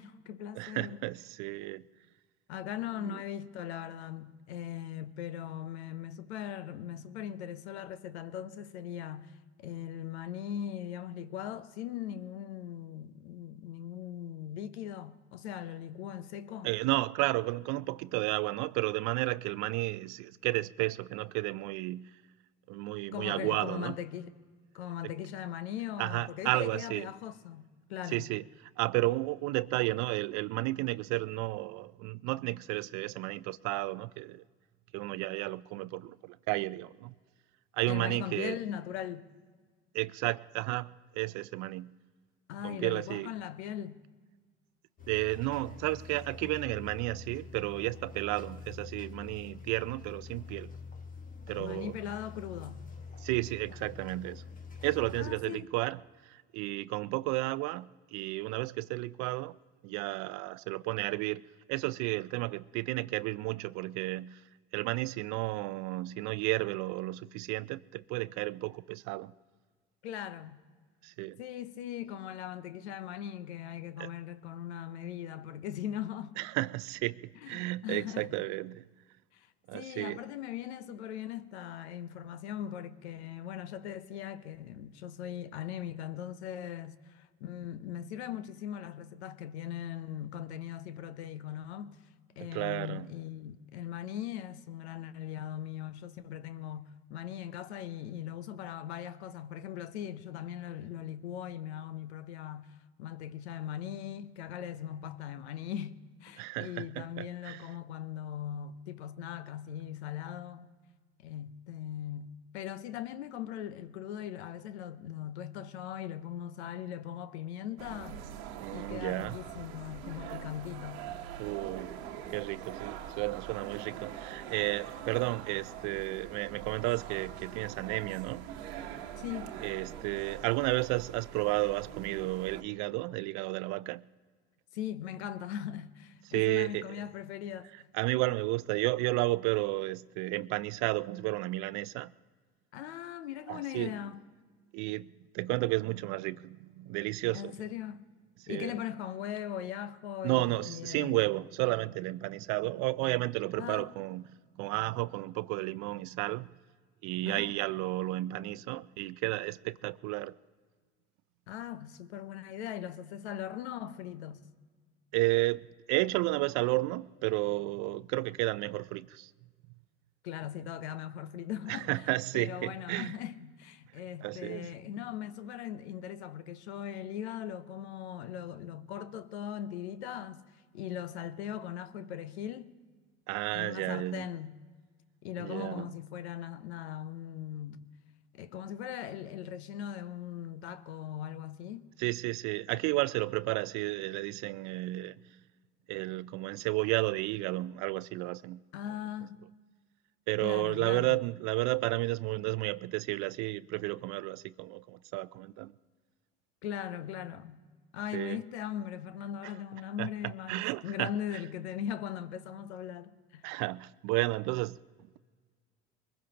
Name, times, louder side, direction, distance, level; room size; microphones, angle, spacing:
voice 1, 0.0-1.0 2.5-16.7 23.1-24.3 24.7-28.3 37.9-39.3 42.5-44.0 51.5-52.8 55.2-55.7 70.0-70.6 71.4-76.4 77.4-78.3 79.3-79.5 79.7-92.0 92.4-110.7 111.2-118.2 118.7-121.0 129.2-129.6 134.7-137.9 142.7-144.2 147.3-148.1 148.5-151.2 153.6-153.9 157.2-157.5 161.5-164.4 170.2-171.9 172.3-180.4 180.7-182.7 183.5-184.6 185.2-187.9 188.3-191.9 198.7-199.4 200.4-201.2 206.6-207.6 207.9-213.5, left 10 dB, 80° left, 0.7 m, -40 dB
voice 2, 0.5-1.8 3.0-3.2 16.6-22.1 22.7-24.0 25.0-25.1 26.0-27.1 28.0-28.5 28.8-34.4 34.9-37.1 37.7-38.6 39.9-41.9 42.6-43.3 45.1-50.7 51.5-52.0 53.2-54.4 54.8-59.6 59.8-61.4 61.7-64.4 64.7-69.3 71.0-71.4 74.0-74.1 76.4-78.8 79.7-80.2 92.4-93.1 106.4-107.7 118.6-119.4 120.2-120.4 121.4-121.9 122.3-128.5 129.6-134.1 136.2-137.0 137.7-142.1 143.5-144.0 144.7-145.1 145.3-147.6 148.4-148.7 150.2-154.3 154.6-156.5 157.0-160.4 165.1-169.3 171.7-173.2 174.2-174.7 183.3-184.3 185.4-185.9 192.0-195.2 195.9-198.6 198.9-199.0 200.3-205.7 208.1-208.4 209.4-209.5 210.0-211.1 213.4-214.8, right 20 dB, 60° right, 0.5 m, -32 dB
sound 1, 45.0-55.3, left 5 dB, 25° left, 1.5 m, -46 dB
sound 2, 117.8-132.6, right 9 dB, 75° right, 1.1 m, -43 dB
23.0 x 20.5 x 2.9 m
hypercardioid pair, 70°, 33 cm